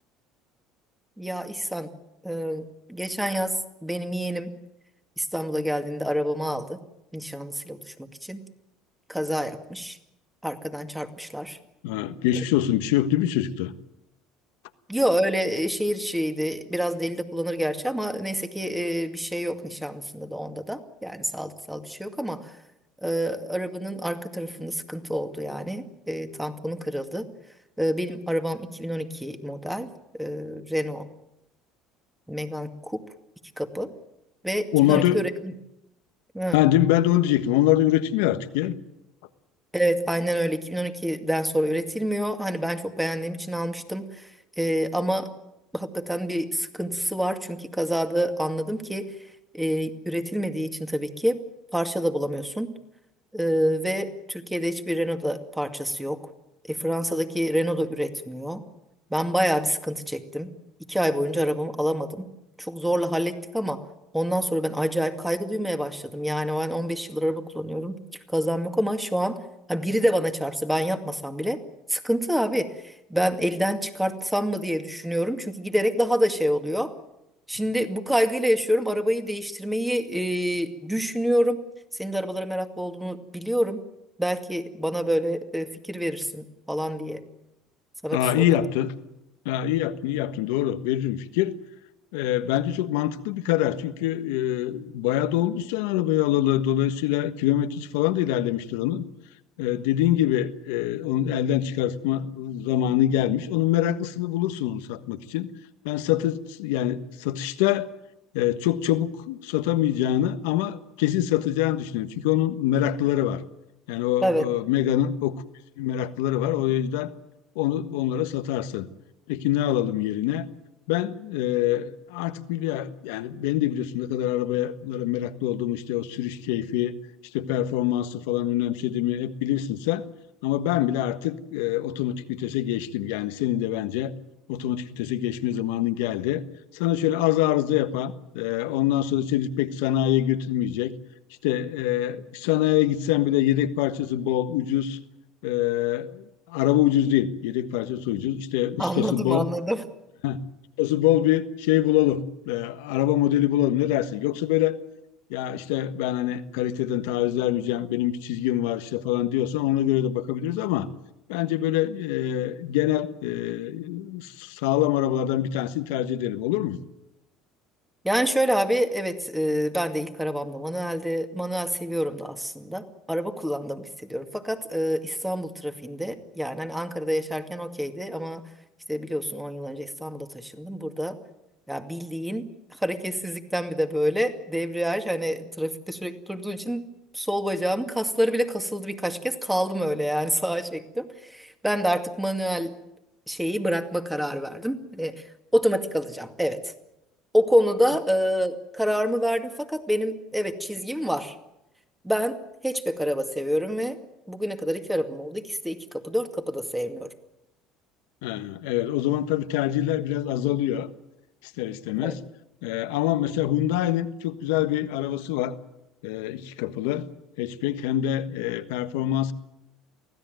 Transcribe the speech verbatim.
Ya İhsan, e, geçen yaz benim yeğenim İstanbul'a geldiğinde arabamı aldı nişanlısıyla buluşmak için. Kaza yapmış. Arkadan çarpmışlar. Ha, geçmiş olsun. Bir şey yok değil mi çocukta? Yo öyle e, şehir içiydi. Biraz deli de kullanır gerçi ama neyse ki e, bir şey yok nişanlısında da onda da. Yani sağlıksal bir şey yok ama e, arabanın arka tarafında sıkıntı oldu yani. E, tamponu kırıldı. E, benim arabam iki bin on iki model e, Renault Megane Coupe iki kapı ve Onlar da iki bin on iki üretim. Hı. ha, değil mi? Ben de onu diyecektim. Onlar da üretilmiyor artık ya. Evet, aynen öyle. iki bin on ikiden sonra üretilmiyor. Hani ben çok beğendiğim için almıştım. Ee, ama hakikaten bir sıkıntısı var. Çünkü kazada anladım ki e, üretilmediği için tabii ki parça da bulamıyorsun. Ee, ve Türkiye'de hiçbir Renault'da parçası yok. E, Fransa'daki Renault da üretmiyor. Ben bayağı bir sıkıntı çektim. İki ay boyunca arabamı alamadım. Çok zorla hallettik ama ondan sonra ben acayip kaygı duymaya başladım. Yani ben on beş yıldır araba kullanıyorum. Hiçbir kazam yok ama şu an ha, biri de bana çarpsa ben yapmasam bile sıkıntı abi. Ben elden çıkartsam mı diye düşünüyorum. Çünkü giderek daha da şey oluyor. Şimdi bu kaygıyla yaşıyorum. Arabayı değiştirmeyi e, düşünüyorum. Senin de arabalara meraklı olduğunu biliyorum. Belki bana böyle e, fikir verirsin falan diye sana bir Ha, iyi sorayım. yaptın. Ha, iyi yaptın, iyi yaptın. Doğru. Veririm fikir. Ee, bence çok mantıklı bir karar. Çünkü e, bayağı da olmuş sen arabayı alalı. Dolayısıyla kilometresi falan da ilerlemiştir onun. Ee, dediğin gibi e, onun elden çıkartma zamanı gelmiş. Onun meraklısını bulursun onu satmak için. Ben satış yani satışta e, çok çabuk satamayacağını ama kesin satacağını düşünüyorum. Çünkü onun meraklıları var. Yani o, Evet. o Mega'nın o meraklıları var. O yüzden onu onlara satarsın. Peki ne alalım yerine? Ben e, artık biliyor yani beni de biliyorsun ne kadar arabalara meraklı olduğumu işte o sürüş keyfi, işte performansı falan önemsediğimi hep bilirsin sen. Ama ben bile artık e, otomatik vitese geçtim. Yani senin de bence otomatik vitese geçme zamanın geldi. Sana şöyle az arıza yapan, e, ondan sonra seni pek sanayiye götürmeyecek. İşte e, sanayiye gitsen bile yedek parçası bol, ucuz, e, araba ucuz değil. Yedek parçası ucuz. İşte ustası Anladım, bol. anladım. Heh, ustası bol bir şey bulalım. E, araba modeli bulalım. Ne dersin? Yoksa böyle ya işte ben hani kaliteden taviz vermeyeceğim. Benim bir çizgim var işte falan diyorsan ona göre de bakabiliriz ama bence böyle e, genel e, sağlam arabalardan bir tanesini tercih edelim. Olur mu? Yani şöyle abi, evet, e, ben de ilk arabamda manueldi. Manuel seviyorum da aslında. Araba kullandığımı hissediyorum. Fakat e, İstanbul trafiğinde yani hani Ankara'da yaşarken okeydi ama işte biliyorsun on yıl önce İstanbul'a taşındım. Burada ya bildiğin hareketsizlikten bir de böyle debriyaj, hani trafikte sürekli durduğun için sol bacağımın kasları bile kasıldı, birkaç kez kaldım öyle yani sağa çektim. Ben de artık manuel şeyi bırakma kararı verdim. E, otomatik alacağım. Evet. O konuda e, kararımı verdim fakat benim evet çizgim var. Ben hatchback araba seviyorum ve bugüne kadar iki arabam oldu. İkisi de iki kapı, dört kapı da sevmiyorum. Ha, evet, o zaman tabii tercihler biraz azalıyor ister istemez. Ee, ama mesela Hyundai'nin çok güzel bir arabası var. Ee, iki kapılı hatchback hem de e, performans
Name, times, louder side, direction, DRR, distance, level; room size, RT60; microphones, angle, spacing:
voice 1, 1.2-1.9 2.2-4.5 5.2-6.8 7.1-7.9 8.2-8.4 9.1-10.0 10.4-11.6 14.9-22.4 23.0-27.3 27.8-29.9 30.1-31.1 32.3-33.0 33.6-33.9 34.4-35.5 36.3-36.6 39.7-44.3 44.6-45.3 45.7-49.1 49.5-51.4 51.7-52.7 53.3-56.2 56.7-58.6 59.1-60.5 60.9-62.3 62.6-63.8 64.1-68.0 68.3-69.4 69.7-71.6 71.9-76.9 77.5-81.6 82.0-83.8 84.2-87.2 88.0-88.6 114.2-114.4 148.8-149.8 168.0-178.4 178.9-181.2 181.7-182.5 182.8-186.9 187.1-192.7 193.3-195.2 195.5-196.6 197.3-201.4 202.0-202.4 202.6-204.0 204.3-207.1 212.0-212.1, equal, 5° right, 7 dB, 2.3 m, -27 dB
voice 2, 11.8-13.7 34.7-35.2 36.5-38.8 88.1-88.9 89.4-91.6 92.1-99.0 99.6-105.5 105.8-107.9 108.3-113.4 113.9-115.3 115.8-117.1 117.5-118.9 119.3-120.4 120.9-127.0 127.3-130.0 130.4-134.1 134.5-136.4 136.7-140.9 141.4-145.0 145.4-149.5 150.2-150.4 150.8-154.8 155.3-160.9 161.3-166.8 208.2-210.9 211.6-212.2 212.6-215.5 216.0-217.1 217.4-219.3, left 12 dB, 90° left, 10 dB, 1.4 m, -25 dB
24.5 x 16.5 x 9.2 m, 0.88 s
supercardioid pair, 110°, 0 cm